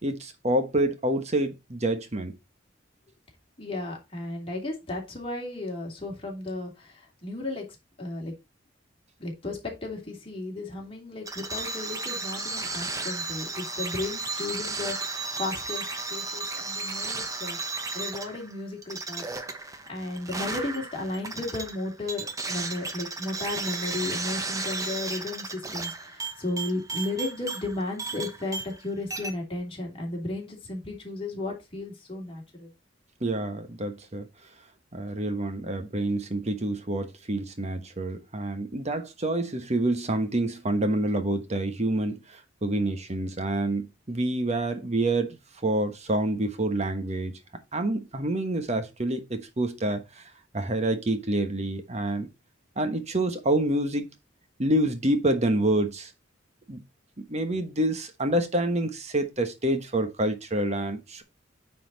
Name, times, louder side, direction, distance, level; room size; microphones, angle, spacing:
voice 1, 0.0-2.3 33.2-34.3 34.9-47.4 47.7-50.2 50.5-52.3 52.8-54.1 54.6-56.1 56.7-56.8 57.3-61.2, right 1 dB, 35° right, 1.3 m, -27 dB
voice 2, 3.6-7.6 8.0-8.3 9.2-19.2 19.9-32.7, left 2 dB, 30° left, 2.9 m, -34 dB
sound 1, 11.3-28.8 29.1-29.3, right 3 dB, 20° right, 0.9 m, -34 dB
9.3 x 4.3 x 4.0 m
head